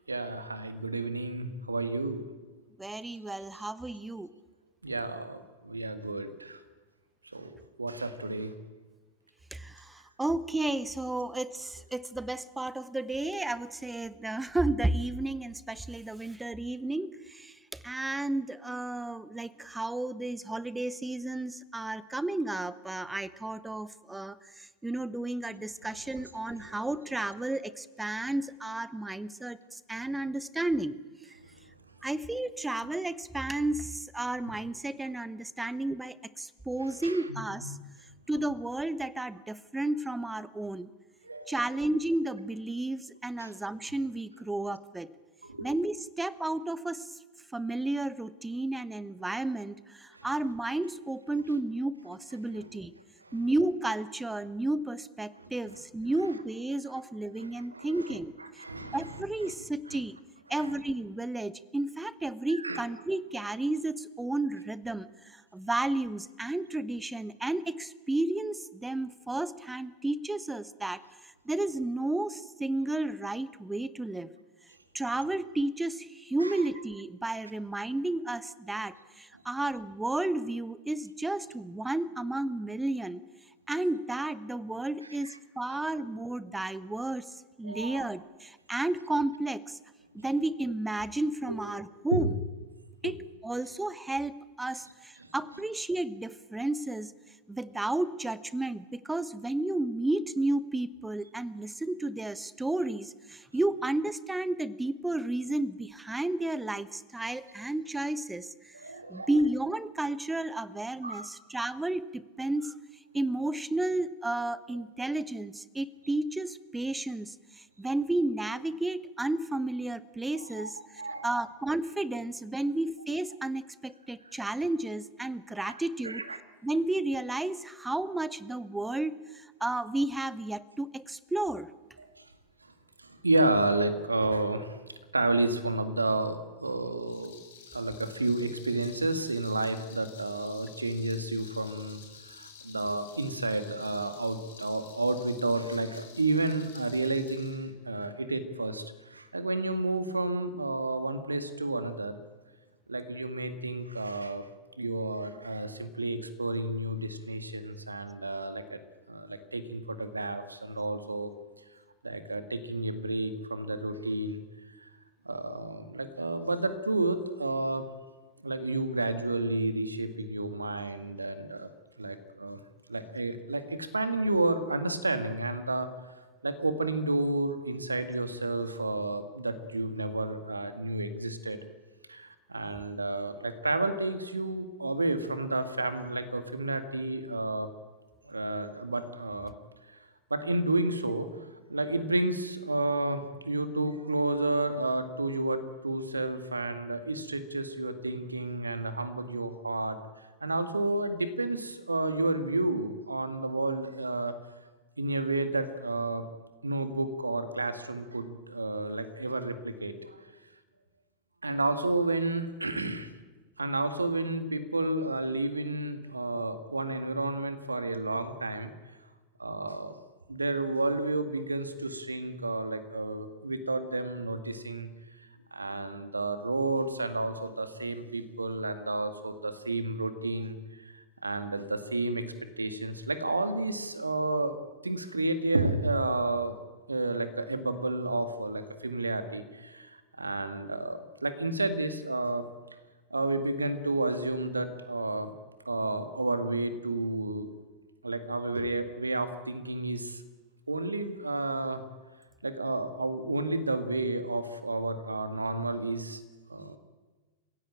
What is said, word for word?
Yeah, hi, good evening. How are you? Very well. How are you? Yeah, we are good. So, what's up today? Okay, so it's it's the best part of the day. I would say the the evening, and especially the winter evening, and uh, like how these holiday seasons are coming up. Uh, I thought of uh, you know doing a discussion on how travel expands our mindsets and understanding. I feel travel expands our mindset and understanding by exposing us to the world that are different from our own, challenging the beliefs and assumption we grow up with. When we step out of a s- familiar routine and environment, our minds open to new possibility, new culture, new perspectives, new ways of living and thinking. Every city, every village, in fact, every country carries its own rhythm, values, and tradition, and experience them firsthand teaches us that there is no single right way to live. Travel teaches humility by reminding us that our worldview is just one among million and that the world is far more diverse, layered, and complex than we imagine from our home. It also help us appreciate differences without judgment, because when you meet new people and listen to their stories, you understand the deeper reason behind their lifestyle and choices. Beyond cultural awareness, travel depends emotional uh, intelligence. It teaches patience when we navigate unfamiliar places, uh, confidence when we face unexpected challenges, and gratitude when we realize how much the world uh, we have yet to explore. Yeah, like um, travel is one of the uh, uh, like a few experiences in life that uh, changes you from the inside uh, out or out without like even uh, realizing uh, it at first. Like when you move from uh, one place to another, like you may think uh, you are uh, simply exploring new destinations and uh, like a, uh, like taking photographs and also like uh, taking a break from the routine, um, like uh, but the truth, uh, like you gradually reshaping your mind and uh, like um, like a, like expanding your understanding and uh, like opening door inside yourself uh, that you never uh, knew existed. And uh, like travel takes you away from the fam like a familiarity, uh, uh, but uh, but in doing so, like it brings uh, you to closer uh, to your true self, and uh, it stretches your thinking and humble your heart, and also depends uh, your view on the world uh, in a way that uh, no book or classroom could uh, like ever replicate. And also when and also when people uh, live in uh, one environment for a long time, uh, their worldview begins to shrink uh, like uh, without them noticing. And the roads and also the same people and also the same routine and the same expectations, like all these uh, things create a uh, uh, like a, a bubble of uh, like a familiarity. And uh, like inside this, uh, uh, we begin to assume that uh, uh, our way to like our way, way of thinking is only uh, like uh, our, only the way of our uh, normal is uh,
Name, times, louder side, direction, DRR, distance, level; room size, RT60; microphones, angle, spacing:
voice 1, 0.1-2.2 4.8-6.6 7.3-8.5 26.6-26.7 31.4-31.5 36.8-37.8 41.2-41.6 43.4-43.5 45.4-45.8 50.1-50.3 52.5-52.8 53.2-53.4 55.3-55.8 57.3-59.5 59.9-60.0 60.6-60.7 62.5-62.8 76.4-76.6 85.2-85.4 87.6-88.1 91.5-91.7 92.1-92.3 93.0-93.2 95.2-95.3 108.7-109.3 111.0-111.4 120.3-120.7 121.0-121.3 124.2-124.3 125.6-126.4 132.0-132.3 133.0-134.8 135.1-137.4 137.7-152.1 152.9-154.5 154.8-158.8 159.1-161.3 162.0-164.4 164.8-164.9 165.3-167.9 168.4-171.7 172.0-172.6 172.9-175.9 176.4-181.6 182.1-187.7 188.3-189.5 190.3-191.3 191.7-204.4 205.0-206.2 206.6-210.3 211.4-213.1 213.6-218.7 219.4-219.9 220.3-224.9 225.5-232.2 232.5-234.6 234.8-236.6 236.9-242.5 243.1-245.3 245.7-247.5 248.0-250.2 250.7-251.8 252.4-256.2 256.5-256.8, right 2 dB, 80° right, 11 dB, 2.1 m, -31 dB
voice 2, 2.8-4.3 9.5-24.4 24.8-31.0 32.0-37.7 38.3-40.9 41.5-45.1 45.6-47.1 47.5-53.0 53.3-58.3 58.9-60.2 60.5-65.1 65.5-71.0 71.4-74.3 74.9-83.2 83.7-87.3 87.6-89.8 90.1-92.3 93.0-93.2 93.4-97.1 97.5-108.7 109.1-112.7 113.1-117.3 117.8-120.8 121.2-126.2 126.6-131.7, right 2 dB, 5° right, 17 dB, 1.1 m, -32 dB
Rattle, 136.9-147.6, left 7 dB, 65° left, 6.1 m, -52 dB
29.5 x 16.5 x 9.0 m, 1.3 s
figure-of-eight pair, 90°, 0 cm